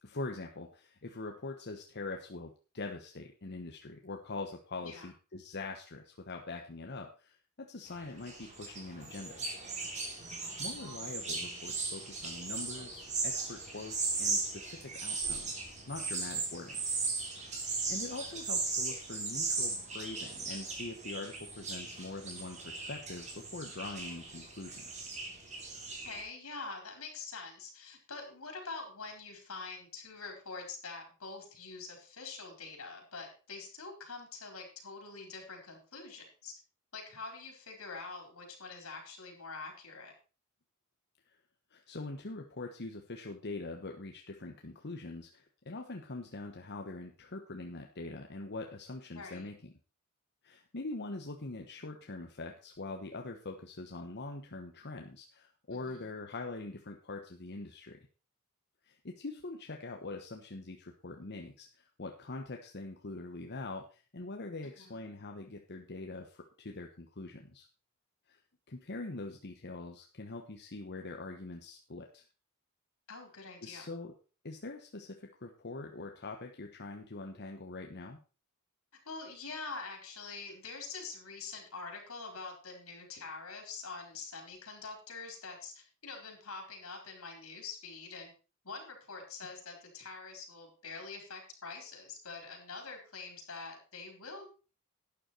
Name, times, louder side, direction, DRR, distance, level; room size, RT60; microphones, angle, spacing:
voice 1, 0.0-9.4 10.2-16.8 17.6-25.1 41.7-49.7 50.4-58.0 58.8-67.7 68.3-68.4 68.7-72.2 73.6-74.1 74.4-78.2, left 3 dB, 50° left, 3 dB, 1.1 m, -43 dB
sound 1, 7.9-26.2, right 3 dB, 35° right, 3.2 m, -37 dB
voice 2, 10.5-11.0 26.0-36.5 36.9-40.1 49.1-49.5 55.7-56.1 64.6-65.0 73.1-73.9 79.1-88.3 88.6-94.5, left 4 dB, 80° left, 3 dB, 4.4 m, -45 dB
12.0 x 9.4 x 4.4 m, 0.35 s
head